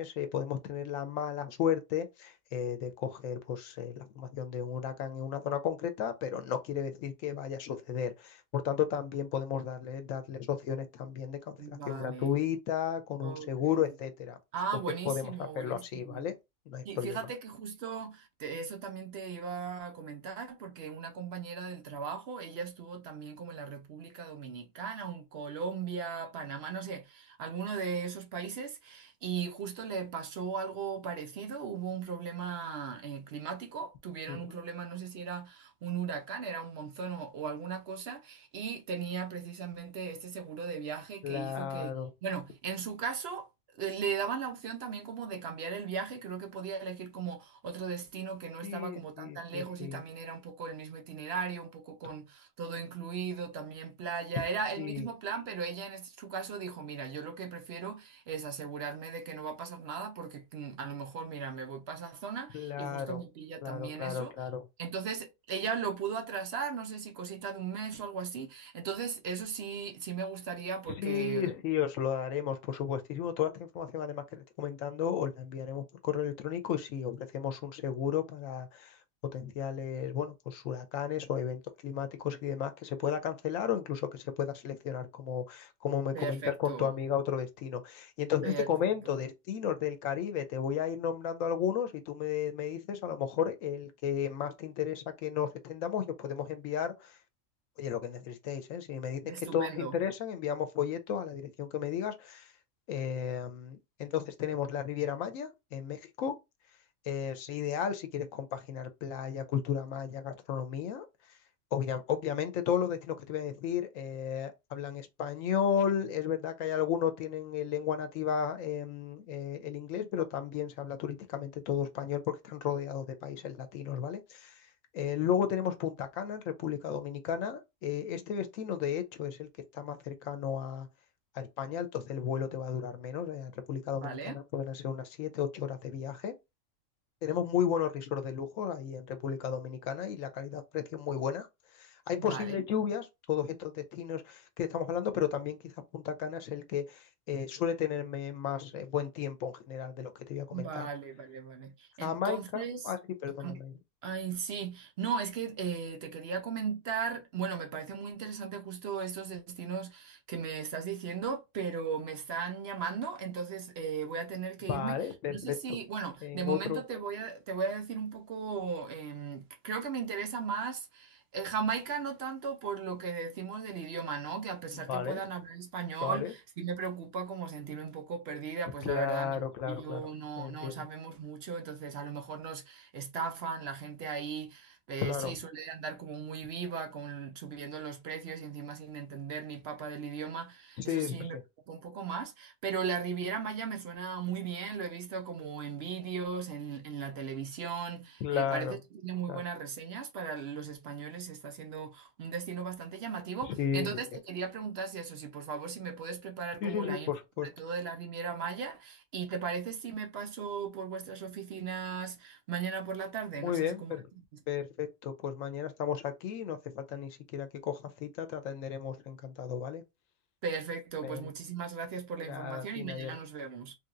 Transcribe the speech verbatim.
eh, podemos tener la mala suerte eh, de coger pues, eh, la formación de un huracán en una zona concreta, pero no quiere decir que vaya a suceder. Por tanto, también podemos darle, darles opciones también de cancelación vale. gratuita, con un seguro, etcétera. Ah, Entonces buenísimo, podemos hacerlo así, buenísimo. ¿vale? No hay Y problema. fíjate que justo te- eso también te iba a comentar, porque una compañera del trabajo, ella estuvo también como en la República Dominicana, o en Colombia, Panamá, no sé, alguno de esos países, y justo le pasó algo parecido, hubo un problema eh, climático, tuvieron un Ujú. problema, no sé si era un huracán, era un monzón o, o alguna cosa, y tenía precisamente este seguro de viaje que hizo que, Claro. bueno, en su caso eh, le daban la opción también como de cambiar el viaje, creo que podía elegir como otro destino que no estaba Sí, como tan sí, tan sí, lejos y sí. también era un poco el mismo itinerario, un poco con todo incluido, también playa, era el Sí, mismo plan, pero ella en este- su caso dijo, mira, yo lo que prefiero es asegurarme de que no va a pasar nada porque mm, a lo mejor, mira, me voy para esa zona y justo me claro, pilla claro, también claro, eso. claro. Entonces, ella lo pudo atrasar, no sé si cosita de un mes o algo así. Entonces, eso sí, sí me gustaría Sí, porque sí, os lo daremos, por supuestísimo. Toda esta información, además que te estoy comentando, os la enviaremos por correo electrónico y sí, ofrecemos un seguro para potenciales, bueno, pues huracanes o eventos climáticos y demás que se pueda cancelar o incluso que se pueda seleccionar, como, como me comentas con tu perfecto, amiga, otro destino. Y entonces te comento, perfecto. destinos del Caribe, te voy a ir nombrando algunos y tú me, me dices a lo mejor el que más te interesa que nos extendamos y os podemos enviar. Oye, lo que necesitéis, ¿eh? Si me dices que todos os Estupendo. interesan, enviamos folleto a la dirección que me digas. Eh, entonces tenemos la Riviera Maya en México. Es ideal si quieres compaginar playa, cultura maya, gastronomía. Obvia- obviamente todos los destinos que te voy a decir eh, hablan español. Es verdad que hay algunos tienen en lengua nativa em, eh, el inglés, pero también se habla turísticamente todo español porque están rodeados de países latinos, ¿vale? Eh, luego tenemos Punta Cana, en República Dominicana. Eh, este destino, de hecho, es el que está más cercano a, a España, entonces el vuelo te va a durar menos. Eh, En República Dominicana ¿Vale? podrán ser unas siete ocho horas de viaje. Tenemos muy buenos resorts de lujo ahí en República Dominicana y la calidad-precio es muy buena. Hay posibles Vale. lluvias, todos estos destinos que estamos hablando, pero también quizás Punta Cana es el que eh, suele tener me- más eh, buen tiempo en general de los que te voy a comentar. Vale, vale, vale. Jamaica, ah, Entonces, sí, mm, perdóname. ay, sí, no, es que eh, te quería comentar, bueno, me parece muy interesante justo estos destinos que me estás diciendo, pero me están llamando, entonces eh, voy a tener que irme. Vale, No sé perfecto. si, bueno, de En momento otro. te voy a, te voy a decir un poco, em, creo que me interesa más. eh, Jamaica no tanto por lo que decimos del idioma, ¿no? Que a pesar que Vale, puedan hablar español, vale. sí me preocupa como sentirme un poco perdida, pues la verdad mi Claro, y claro, yo claro. no, no Entiendo. sabemos mucho, entonces a lo mejor nos estafan, la gente ahí eh, sí Claro, suele andar como muy viva, con, subiendo los precios y encima sin entender ni papa del idioma, eso sí, sí, sí me sí. preocupa un poco más, pero la Riviera Maya me suena muy bien, lo he visto como en vídeos, en, en la televisión, eh, parece Claro, que tiene muy claro. buenas reseñas, para los españoles está siendo un destino bastante llamativo, Sí, sí, entonces te sí. quería preguntar si eso, si por favor, si me puedes preparar Sí, sí, como sí, la por info sobre supuesto. todo de la Riviera Maya. ¿Y te parece si me paso por vuestras oficinas mañana por la tarde? No Muy sé si bien, cómo lo per- tienes. perfecto. Pues mañana estamos aquí, no hace falta ni siquiera que cojas cita, te atenderemos encantado, ¿vale? Perfecto, pues Venga, muchísimas gracias por la nada, a información ti, y mañana Nayer. nos vemos.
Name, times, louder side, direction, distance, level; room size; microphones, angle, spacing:
voice 1, 0.0-14.4 15.1-15.3 15.6-16.3 16.7-17.2 34.3-34.6 41.2-42.1 48.6-50.0 54.8-55.0 62.5-63.2 63.6-64.6 71.0-79.0 79.3-97.1 97.8-102.5 102.9-106.3 107.1-111.1 111.7-124.5 124.9-129.5 129.7-130.9 131.3-136.3 137.2-141.5 141.8-145.6 145.9-150.9 152.0-153.7 164.7-165.5 166.2-166.8 174.7-175.2 176.0-176.3 178.9-180.1 180.4-180.8 185.0-185.3 190.8-191.4 198.2-198.8 199.3-199.4 203.5-204.0 206.6-207.5 213.4-214.0 214.5-219.8 221.0-221.2 222.3-223.2, left 9 dB, 85° left, 1.0 m, -34 dB
voice 2, 11.6-12.4 13.2-13.9 14.5-16.3 16.8-41.9 42.2-43.5 43.8-64.3 64.8-71.6 86.1-86.9 88.4-88.7 99.2-99.9 133.9-134.4 142.2-142.6 150.5-152.9 153.4-153.6 154.0-165.0 165.3-191.4 191.7-207.1 207.4-214.0 220.4-223.7, right 6 dB, 60° right, 0.7 m, -37 dB
3.3 x 2.8 x 2.4 m
omnidirectional pair, 1.4 m